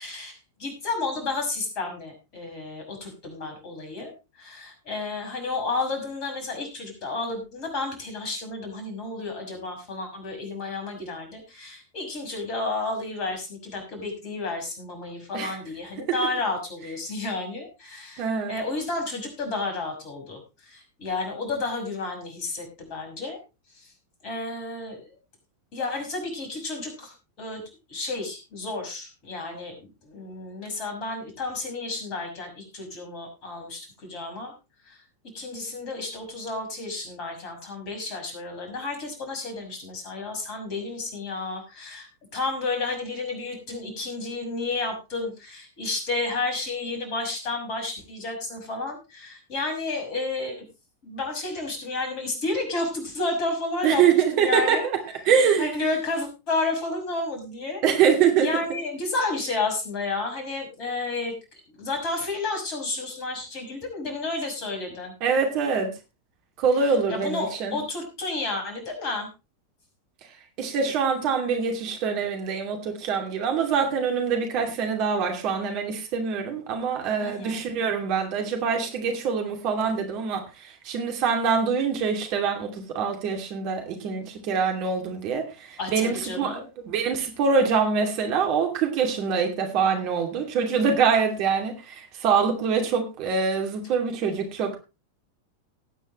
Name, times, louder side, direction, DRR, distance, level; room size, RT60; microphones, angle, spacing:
voice 1, 0.0-4.1 4.4-23.4 23.7-23.9 24.2-25.2 25.7-27.6 27.9-34.5 34.8-35.0 35.3-50.7 51.0-54.9 55.6-57.8 58.4-65.1 66.8-69.3 77.2-77.6 85.8-86.7, left 3 dB, 40° left, 4 dB, 6.1 m, -31 dB
voice 2, 18.2-18.6 53.8-55.0 55.3-55.7 57.8-58.5 65.2-65.9 66.6-67.8 70.6-86.6 86.9-94.8, right 6 dB, 40° right, 4 dB, 2.6 m, -24 dB
19.0 x 9.2 x 3.1 m, 0.28 s
figure-of-eight pair, 90°, 0 cm